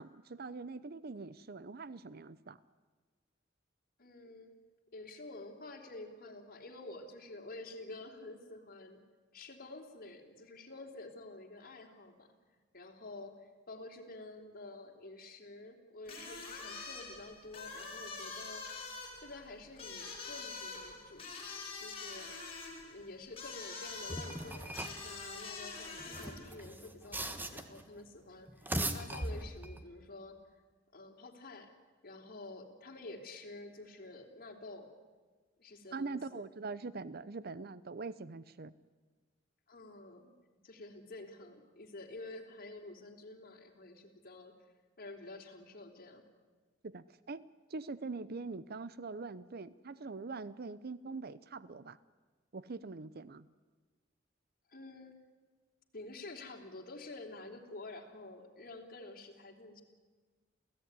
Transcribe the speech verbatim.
知道就是那边的一个饮食文化是什么样子的？嗯，饮食文化这一块的话，因为我就是我也是一个很喜欢吃东西的人，就是吃东西也算我的一个爱好吧。然后包括这边的饮食，我也是去尝试的比较多。然后我觉得这边还是以种植为主，就是也是各种各样的烂花菜啊、辣椒酱，就是颜色比较好，然后他们喜欢以它作为食物，比如说嗯、呃、泡菜。然后他们也吃就是纳豆这些啊，纳豆我东西，知道日本的日本纳豆我也喜欢吃。嗯，就是很健康一些，因为含有乳酸菌嘛，然后也是比较让人比较长寿这样。是的，哎，就是在那边你刚刚说到乱炖，它这种乱炖跟东北差不多吧？我可以这么理解吗？嗯，形式差不多，都是拿个锅，然后扔各种食材进去。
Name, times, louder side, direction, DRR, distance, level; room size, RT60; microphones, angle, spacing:
voice 1, 0.0-2.6 35.9-38.7 46.8-52.0 52.5-53.5, right 3 dB, 55° right, 16 dB, 0.7 m, -43 dB
voice 2, 4.0-4.5 4.9-9.0 9.3-12.3 12.7-18.7 19.2-21.3 21.7-22.3 22.9-30.4 30.9-31.7 32.0-34.9 35.6-36.4 39.7-40.3 40.6-44.5 45.0-46.2 54.7-55.2 55.9-59.8, left 2 dB, 50° left, 4 dB, 3.3 m, -49 dB
sound 1, 16.1-26.5, left 4 dB, 30° left, 6.1 m, -45 dB
sound 2, 24.1-25.1 26.0-27.8 28.5-29.8, right 1 dB, 10° right, 1.5 m, -39 dB
28.5 x 16.5 x 9.7 m, 1.4 s
head